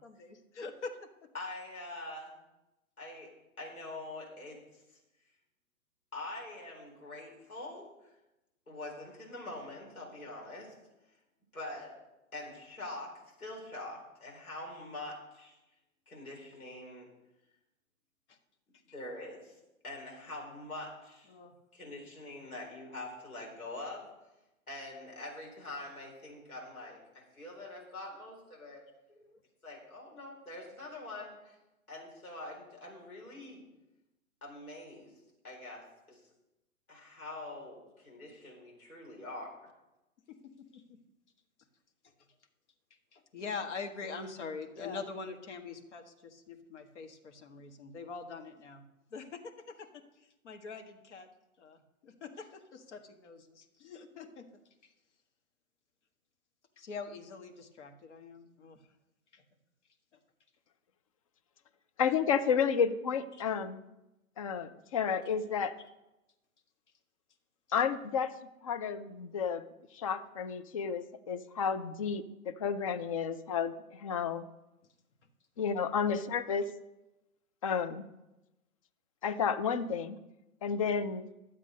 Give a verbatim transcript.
Some days. I, uh, I, I know it's, I am grateful, wasn't in the moment, I'll be honest, but, and shocked, still shocked at how much conditioning there is, and how much oh. conditioning that you have to let go of. And every time I think I'm like, I feel that I've got most of it, it's like, oh no, there's another one. And so I'm, I'm really amazed, I guess, is how conditioned we truly are. Yeah, I agree. I'm sorry. Yeah. Another one of Tammy's pets just sniffed my face for some reason. They've all done it now. My dragon cat uh, is touching noses. See how easily distracted I am? Oh. I think that's a really good point, um, uh, Tara, is that I'm, that's part of the shock for me too, is, is how deep the programming is, how, how, you know, on the surface, um, I thought one thing, and then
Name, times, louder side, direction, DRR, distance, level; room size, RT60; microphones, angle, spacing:
voice 1, 0.0-1.3 18.3-18.4 21.3-21.5 29.1-29.4 40.3-40.4 40.7-41.0 42.0-42.1 43.1-48.8 49.1-51.3 51.6-54.5 54.8-54.9 56.8-58.8 59.3-59.4 63.3-63.4, left 4 dB, 55° left, 5 dB, 1.6 m, -44 dB
voice 2, 1.3-2.3 3.0-4.8 6.1-8.1 8.7-10.8 11.5-11.9 12.3-15.5 16.1-17.1 18.9-19.5 19.8-21.3 21.7-24.1 24.7-28.8 29.6-31.6 31.9-33.6 34.4-35.1 35.4-36.2 36.9-39.7, left 2 dB, 80° left, -2 dB, 4.7 m, -44 dB
voice 3, 62.0-63.8 64.4-65.7 67.7-68.3 68.6-69.6 69.9-74.4 75.6-76.7 77.6-78.1 79.2-80.2 80.6-81.3, left 6 dB, 25° left, 11 dB, 0.4 m, -31 dB
12.5 x 7.5 x 5.3 m, 0.96 s
figure-of-eight pair, 120°, 42 cm